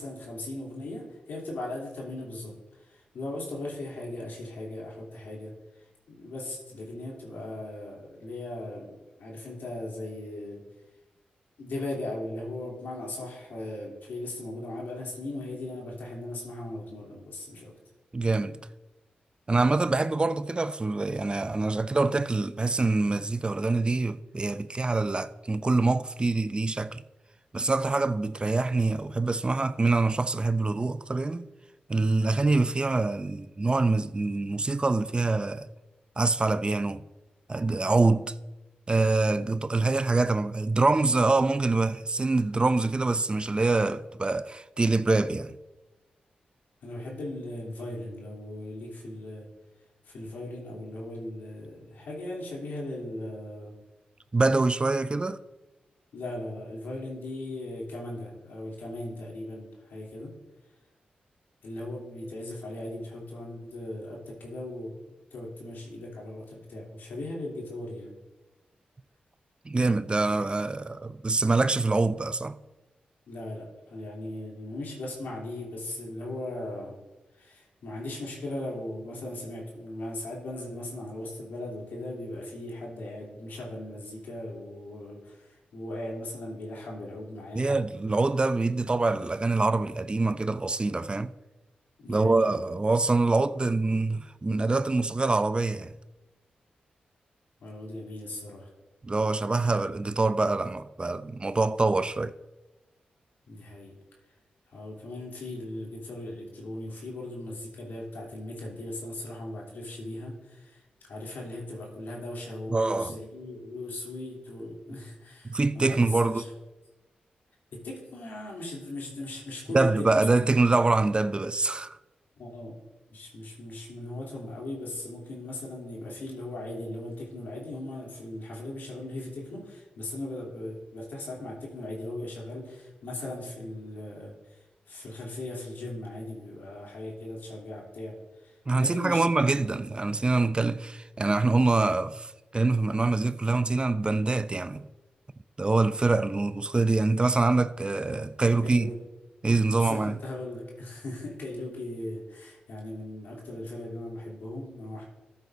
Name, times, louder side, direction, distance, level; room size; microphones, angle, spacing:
voice 1, 0.0-10.6 11.6-17.7 46.8-49.5 50.0-53.7 56.1-60.3 61.6-64.9 65.3-68.1 73.3-76.9 77.3-87.8 92.0-92.6 97.6-98.7 103.5-103.9 104.7-116.5 117.7-119.9 120.1-120.3 122.4-122.7 123.1-139.3 148.6-148.9 149.7-155.1, left 1 dB, 80° left, 2.8 m, -38 dB
voice 2, 18.1-18.6 19.5-27.0 27.5-31.5 31.9-35.7 36.2-37.0 37.5-38.3 38.9-45.6 54.3-55.4 69.7-72.6 87.6-91.3 92.1-95.9 99.0-102.3 112.7-113.2 115.5-116.4 119.7-122.0 138.7-144.9 145.6-148.9 149.4-150.2, right 3 dB, 30° right, 0.5 m, -25 dB
14.0 x 7.9 x 2.6 m
cardioid pair, 50°, 3 cm